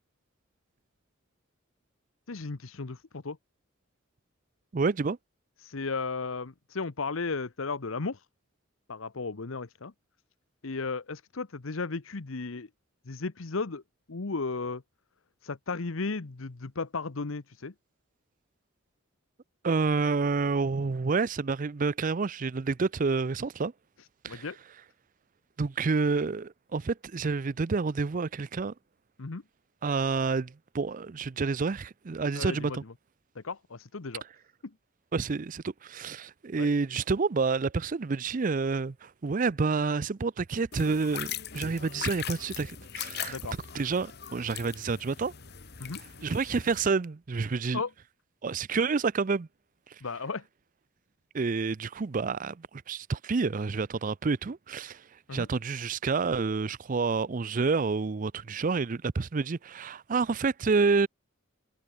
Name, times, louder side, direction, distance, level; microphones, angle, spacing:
voice 1, 2.3-3.4 5.6-8.3 8.9-9.9 10.6-12.7 13.1-13.8 14.1-14.8 15.4-17.7 24.0-24.6 29.2-29.4 32.3-32.8 33.3-34.2 34.6-34.7 36.6-36.7 43.3-43.6 45.8-46.0 47.7-47.9 50.0-50.4 55.3-55.5, left 4 dB, 80° left, 1.0 m, -35 dB
voice 2, 4.7-5.2 19.6-23.7 24.2-24.5 25.6-28.7 29.8-32.8 35.1-43.4 43.7-45.3 46.2-47.8 48.4-49.5 51.3-61.1, right 4 dB, 40° right, 0.5 m, -29 dB
sound 1, 40.7-46.9, left 9 dB, 50° left, 1.5 m, -40 dB
head